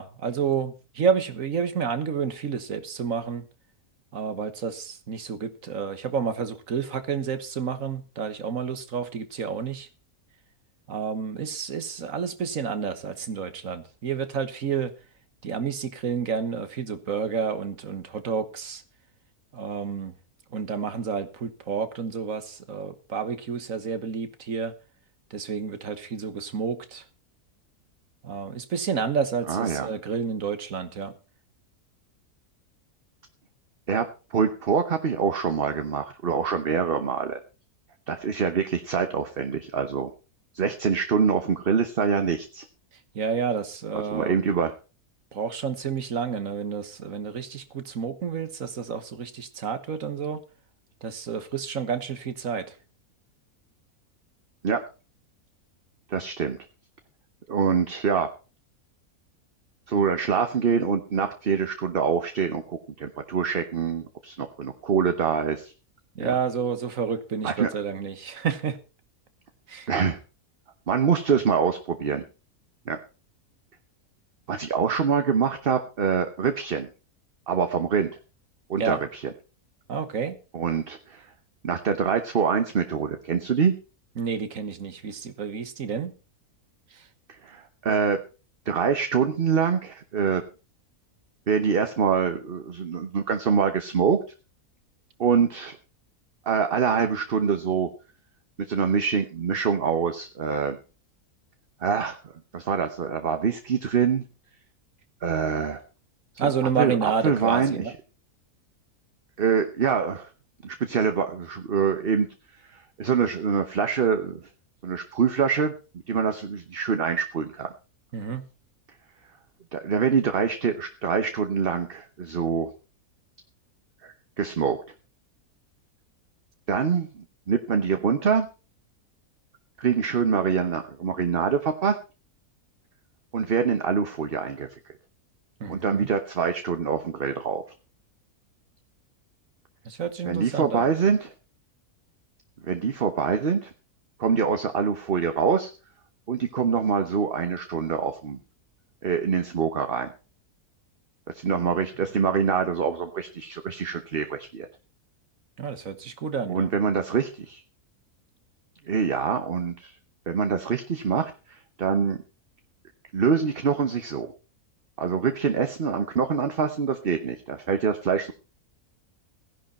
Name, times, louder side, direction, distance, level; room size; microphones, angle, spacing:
voice 1, 0.0-3.5 4.1-9.9 10.9-14.9 15.4-18.8 19.5-20.1 20.5-24.7 25.3-27.0 28.2-31.1 43.1-44.4 45.3-50.4 51.0-52.8 66.1-68.8 69.7-69.9 78.8-79.0 79.9-80.4 84.2-86.1 86.9-87.1 106.4-107.9 118.1-118.5 135.6-136.1 139.8-140.9 155.6-156.7, right 6 dB, 60° right, 1.7 m, -30 dB
voice 2, 29.5-29.9 33.9-34.1 34.3-37.4 38.1-40.1 40.5-42.6 44.1-44.7 54.6-54.8 56.1-56.6 57.5-58.3 59.9-65.7 66.2-66.3 67.4-67.7 69.9-70.2 70.9-72.2 72.9-73.0 74.5-76.9 77.5-78.1 78.7-79.2 80.5-81.3 81.6-83.7 87.4-88.2 88.7-90.4 91.5-94.2 95.2-95.8 96.5-97.9 98.7-100.8 101.8-102.2 102.5-104.2 105.2-105.8 106.4-106.5 106.8-107.8 109.4-110.3 110.6-112.3 112.7-114.4 114.8-115.7 116.1-117.7 119.7-122.7 124.0-124.8 126.7-128.5 129.8-132.0 133.3-134.7 135.7-137.6 140.3-141.3 142.6-143.7 144.2-145.7 146.3-148.4 149.0-150.1 151.3-154.7 156.5-157.6 158.9-159.9 160.3-162.2 163.1-164.3 165.0-168.3, right 6 dB, 45° right, 1.0 m, -25 dB
15.5 x 10.5 x 4.3 m
omnidirectional pair, 1.6 m